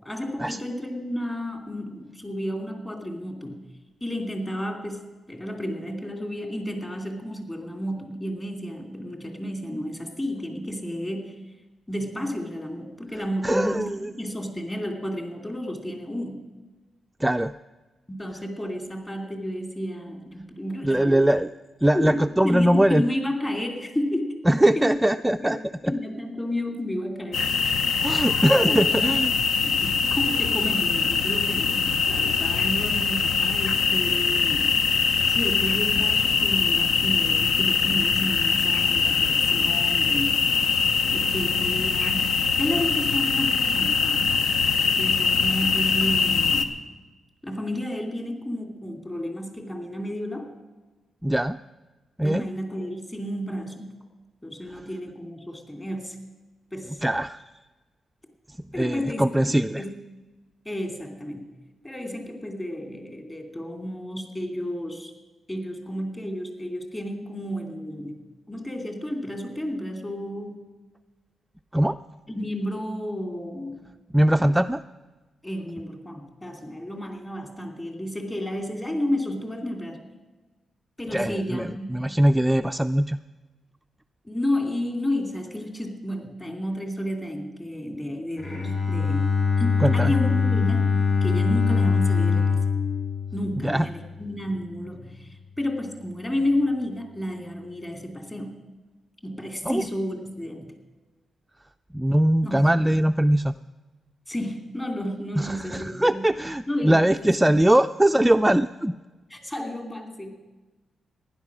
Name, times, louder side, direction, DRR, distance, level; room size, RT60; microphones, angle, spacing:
voice 1, 0.0-3.6 4.0-11.4 11.9-16.4 18.1-21.2 21.9-24.4 24.8-24.9 25.3-25.6 25.9-27.5 28.4-29.2 29.6-34.8 35.3-40.4 41.1-42.3 42.6-44.3 44.8-46.8 47.4-50.5 52.2-53.9 54.4-56.2 56.7-57.0 58.7-59.9 60.6-61.5 61.8-65.1 65.5-68.2 68.5-70.6 72.3-73.8 74.3-74.5 75.4-80.0 81.0-82.0 84.2-89.3 89.6-90.9 91.2-92.6 93.3-98.6 99.2-100.7 102.4-102.6 102.9-103.0 104.3-106.3 106.7-107.6 109.3-110.3, left 1 dB, 20° left, 3 dB, 2.8 m, -31 dB
voice 2, 13.4-14.1 17.2-17.5 20.8-21.5 21.8-23.0 24.5-25.6 25.8-25.9 28.0-29.3 51.2-51.6 52.2-52.4 54.7-54.8 57.0-57.4 58.7-59.8 71.7-72.0 74.1-74.8 81.1-83.2 89.8-90.1 93.6-93.9 99.6-99.8 101.9-103.5 105.4-108.9, right 1 dB, 10° right, 8 dB, 0.4 m, -21 dB
sound 1, 27.3-46.6, left 5 dB, 80° left, 1.0 m, -23 dB
Bowed string instrument, 88.4-94.3, left 5 dB, 45° left, 4.2 m, -23 dB
15.5 x 10.5 x 6.2 m, 1.2 s
cardioid pair, 80°, 0 cm